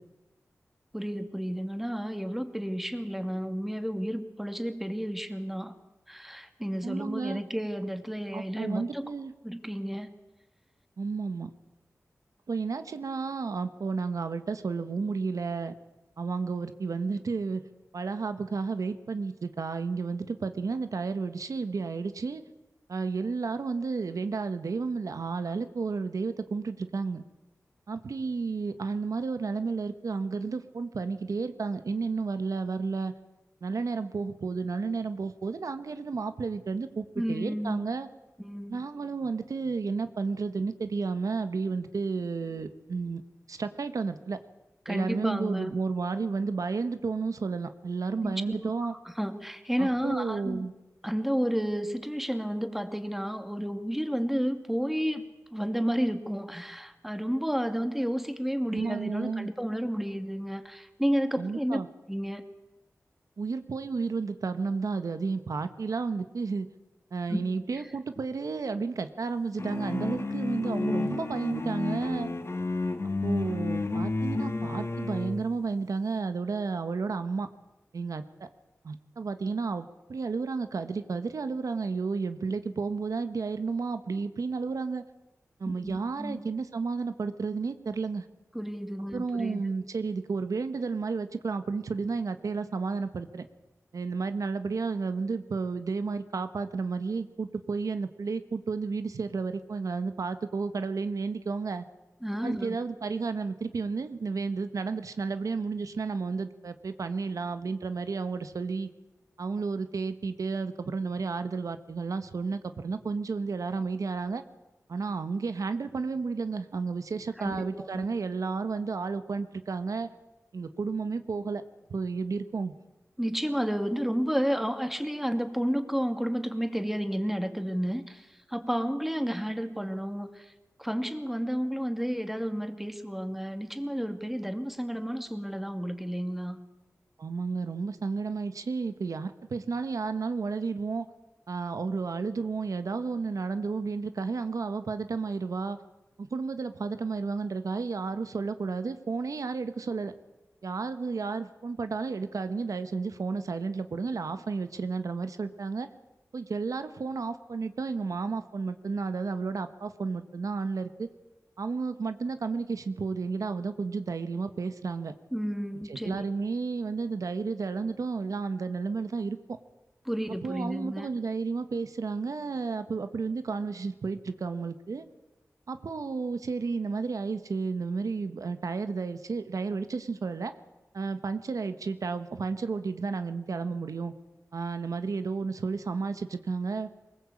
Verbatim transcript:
புரியுது, புரியுதுங்க. ஆனா எவ்வளோ பெரிய விஷயம் இல்லங்க. உண்மையாவே உயிர் பொழைச்சதே பெரிய விஷயம் தான். நீங்க ஆமாங்க. சொல்லும்போது எனக்கே அந்த இடத்துல அப்போ என்ன வந்துட்டு இருக்கீங்க. ஆமாமா. இப்போ என்னாச்சுன்னா, அப்போ நாங்க அவள்ட்ட சொல்லவும் முடியல. அவ அங்க ஒருத்தி வந்துட்டு வளகாப்புக்காக வெயிட் பண்ணிட்டு இருக்கா. இங்க வந்துட்டு பார்த்தீங்கன்னா, இந்த டயர் வெடிச்சு இப்படி ஆயிடுச்சு. அ எல்லாரும் வந்து வேண்டாத தெய்வம் இல்ல. ஆள் ஆளுக்கு ஒரு ஒரு தெய்வத்த கும்பிட்டுட்டு இருக்காங்க. அப்படி அந்த மாரி ஒரு நிலைமையில இருக்கு. அங்கருந்து ஃபோன் பண்ணிக்கிட்டே இருக்காங்க. "என்ன இன்னும் வரல, வரல. நல்ல நேரம் போக போகுது, நல்ல நேரம் போக போகுதுன்னு" அங்கேருந்து மாப்பிள்ளை வீட்லருந்து கூப்பிட்டுட்டே ம். இருக்காங்க. ம். நாங்களும் வந்துட்டு என்ன பண்றதுன்னு தெரியாம அப்படியே வந்துட்டு ம் ஸ்ட்ரக் ஆயிட்டோம் அந்த இடத்துல. எல்லாருமே கண்டிப்பாங்க. ஒரு ஒரு மாரி வந்து பயந்துட்டோம்னு சொல்லலாம். எல்லாரும் பயந்துட்டோம். நிச்சயமா. ஏன்னா, அப்போ அந் அந்த ஒரு சிச்சுவேஷன்ல வந்து பார்த்தீங்கன்னா, ஒரு உயிர் வந்து போய் வந்த மாரி இருக்கும். அ ரொம்ப அத வந்து யோசிக்கவே முடியாது. ஆமாங்க. என்னால கண்டிப்பா உணர முடியுதுங்க. நீங்க அதுக்கப்புறம் என்ன கண்டிப்பா. பண்ணீங்க? உயிர் போய் உயிர் வந்த தருணம் தான் அது. அதுவும் என் பாட்டிலாம் வந்துட்டு, அ "என்னைய இப்படியே கூட்டு போயிரு" அப்படின்னு கத்த ஆரம்பிச்சுட்டாங்க. அந்த அளவுக்கு வந்து அவங்க ரொம்ப பயந்துட்டாங்க. அப்போ பார்த்தீங்கன்னா, பாட்டி பயங்கரமா பயந்துட்டாங்க. அதோட அவளோட அம்மா, எங்க அத்தை. அத்தை பார்த்தீங்கன்னா, அப்படி அழுவுறாங்க. கதறி கதறி அழுவுறாங்க. "ஐயோ! என் பிள்ளைக்கு போம்போது தான் இப்படி ஆயிரணுமா?" அப்படி இப்படின்னு அழுவுறாங்க. நம்ம யார ம். என்ன சமாதானப்படுத்துறதுன்னே தெரியலங்க. புரியுதுங்க, அப்புறம் புரியுது. சரி இதுக்கு ஒரு வேண்டுதல் மாரி வச்சுக்கலாம் அப்படின்னு சொல்லி தான் எங்க அத்தையெல்லாம் சமாதானப்படுத்துறேன். இந்த மாரி நல்லபடியா எங்கள வந்து இப்போ இதே மாரி காப்பாத்துன மாரியே கூட்டு போய் அந்த பிள்ளைய கூட்டு வந்து வீடு சேர்ற வரைக்கும் எங்கள வந்து பார்த்துக்கோ கடவுளேன்னு வேண்டிக்கோங்க. ஆ, அதுக்கு ஏதாவது பரிகாரம் நம்ம திருப்பி வந்து இந்த வே இந்த இது நடந்துருச்சு நல்லபடியா முடிஞ்சிருச்சுன்னா நம்ம வந்து அத போய் பண்ணிடலாம் அப்படின்ற மாரி அவங்கட்ட சொல்லி, அவங்கள ஒரு தேத்திட்டு அதுக்கப்புறம் இந்த மாரி ஆறுதல் வார்த்தைகள்லாம் சொன்னதுக்கப்புறம் தான் கொஞ்சம் வந்து எல்லாரும் அமைதியானாங்க. ஆனா, அங்கே ஹேண்டில் பண்ணவே முடியலங்க. அங்க விசேஷ கா கண்டிப்பா. வீட்டுக்காரங்க எல்லாரும் வந்து ஆள் உட்காந்துட்டுருக்காங்க. எங்க குடும்பமே போகல. இப்போ எப்படி இருக்கும்? நிச்சயமா அது வந்து ரொம்ப அ ஆக்சுவலி அந்த பொண்ணுக்கும், அவங்க குடும்பத்துக்குமே தெரியாது இங்க என்ன நடக்குதுன்னு. அப்ப அவங்களே அங்க ஹேண்டில் பண்ணணும். ஃபங்ஷனுக்கு வந்தவங்களும் வந்து ஏதாவது ஒரு மாரி பேசுவாங்க. நிச்சயமா இது ஒரு பெரிய தர்ம சங்கடமான சூழ்நிலை தான் உங்களுக்கு இல்லைங்களா? ஆமாங்க. ரொம்ப சங்கடமாயிடுச்சு. இப்ப யார்ட்ட பேசினாலும் யாருனாலும் உளறிருவோம். ஆ ஒரு அழுதுருவோம். ஏதாவது ஒண்ணு நடந்துரும் அப்படின்றதுக்காக அங்க அவ பதட்டமாயிருவா. குடும்பத்துல பதட்டமாயிருவாங்கன்றதுக்காக யாரும் சொல்லக்கூடாது. ஃபோனே யாரும் எடுக்க சொல்லல. யாருக்கு யார் ஃபோன் போட்டாலும் எடுக்காதீங்க. தயவு செஞ்சு ஃபோன சைலன்ட்ல போடுங்க. இல்ல ஆஃப் பண்ணி வச்சுருங்கன்ற மாரி சொல்ட்டாங்க. இப்போ எல்லாரும் ஃபோன் ஆஃப் பண்ணிட்டோம். எங்க மாமா ஃபோன் மட்டும் தான் அதாவது அவளோட அப்பா ஃபோன் மட்டும் தான் ஆன்ல இருக்கு. அவங்களுக்கு மட்டும் தான் கம்யூனிகேஷன் போகுது. என்கிட்ட அவ தான் கொஞ்சம் தைரியமா பேசுறாங்க. ம். சரி. எல்லாருமே வந்து அந்த தைரியத்த இழந்துட்டோம். எல்லாம் அந்த நிலைமையில தான் இருக்கோம். புரியுது, அப்போ அவங்க புரியுதுங்க. மட்டும் கொஞ்சம் தைரியமா பேசுறாங்க. அப்ப அப்படி வந்து கான்வர்சேஷன் போயிட்டுருக்கு அவங்களுக்கு. அப்போ சரி இந்த மாதிரி ஆயிருச்சு. இந்த மாரி அ டயர் இதாயிருச்சு. டயர் வெடிச்சிருச்சுன்னு சொல்லல. அ பஞ்சர் ஆயிடுச்சு. ட பஞ்சர் ஓட்டிட்டு தான் நாங்க இருந்து கிளம்ப முடியும். அ அந்த மாதிரி ஏதோ ஒண்ணு சொல்லி சமாளிச்சுட்டு இருக்காங்க.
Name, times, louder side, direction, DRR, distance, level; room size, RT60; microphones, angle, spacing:
voice 1, 0.9-5.7 6.1-9.0 9.4-10.1 37.2-37.9 38.4-38.8 44.9-45.7 48.2-50.6 51.0-55.2 55.5-61.8 62.1-62.4 67.3-67.4 67.7-67.8 85.7-86.4 88.5-89.6 102.2-102.8 117.4-118.1 123.2-130.5 130.8-136.6 165.3-166.2 170.0-171.1, equal, 5° right, 8 dB, 2.3 m, -31 dB
voice 2, 6.8-7.4 8.3-9.3 11.0-11.5 12.5-15.7 16.2-17.6 17.9-22.4 22.9-27.2 27.9-33.1 33.6-38.1 38.7-43.2 43.5-44.4 44.9-48.9 49.8-50.7 58.7-59.5 61.4-61.9 63.4-66.7 67.1-72.3 73.0-77.5 77.9-78.5 78.8-85.0 85.6-88.2 89.1-93.4 93.9-101.8 102.4-108.9 109.4-114.4 114.9-120.1 120.5-121.6 121.9-122.7 137.2-141.0 141.5-145.8 146.2-150.1 150.6-155.9 156.3-161.1 161.6-165.1 165.9-169.6 170.4-175.0 175.7-180.5 180.9-184.1 184.5-186.9, right 4 dB, 85° right, 10 dB, 1.3 m, -32 dB
sound 1, 69.6-75.4, left 2 dB, 50° left, 2.1 m, -31 dB
23.0 x 20.5 x 8.5 m, 1.0 s
wide cardioid pair, 70°, 6 cm